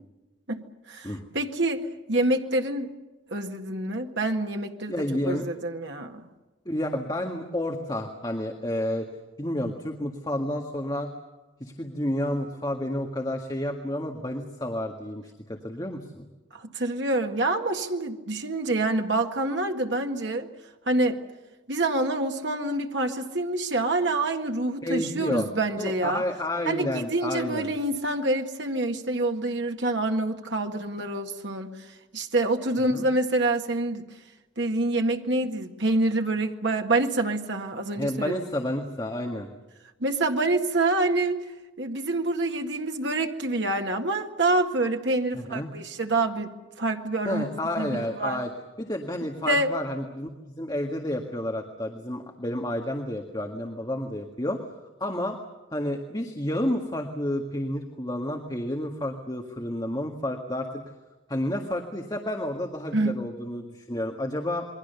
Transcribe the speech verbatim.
Peki yemeklerin özledin mi? Ben yemekleri Ya, de çok yem, özledim ya. ya ben orta hani e, bilmiyorum, Türk mutfağından sonra hiçbir dünya mutfağı beni o kadar şey yapmıyor ama Banitsa vardı, yemiştik, hatırlıyor musun? Hatırlıyorum. Ya ama şimdi düşününce yani Balkanlar da bence hani bir zamanlar Osmanlı'nın bir parçasıymış ya, hala aynı ruhu taşıyoruz Benziyor. bence ya. A- Hani Aynen, gidince böyle aynen. insan garipsemiyor, işte yolda yürürken Arnavut kaldırımlar olsun. İşte Hı oturduğumuzda hı. mesela senin dediğin yemek neydi? Peynirli börek, ba- banitsa banitsa ha, az önce He, söyledim. Banitsa, Banitsa, aynen. Mesela banitsa hani e, bizim burada yediğimiz börek gibi yani, ama daha böyle peyniri Hı farklı, hı. işte daha bir farklı bir He, aroması aynen, hamuru var. aynen. Bir de hani fark var, De hani bizim, bizim evde de yapıyorlar, hatta bizim benim ailem de yapıyor, annem babam da yapıyor. Ama hani bir yağı mı farklı, peynir kullanılan peynir mi farklı, fırınlama mı farklı, artık hani ne farklıysa ben orada daha güzel olduğunu düşünüyorum. Acaba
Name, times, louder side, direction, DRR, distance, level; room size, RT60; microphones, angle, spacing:
voice 1, 1.3-1.8 2.1-2.9 3.3-4.9 5.3-6.3 16.5-20.5 20.9-21.2 21.7-26.2 26.7-31.7 32.1-34.1 34.6-38.3 40.0-41.4 41.8-46.5 46.8-47.5 47.8-47.9 48.2-48.4 49.5-49.7 62.9-63.2, right 2 dB, 65° right, 3 dB, 1.9 m, -26 dB
voice 2, 4.9-5.5 6.7-9.1 9.4-11.1 11.6-16.3 24.8-25.5 25.8-27.8 32.9-33.1 38.0-39.5 45.3-45.7 47.3-48.5 48.8-54.6 55.0-55.4 55.7-60.7 61.3-64.7, left 1 dB, 20° left, 2 dB, 1.8 m, -30 dB
28.0 x 22.0 x 6.9 m, 1.1 s
head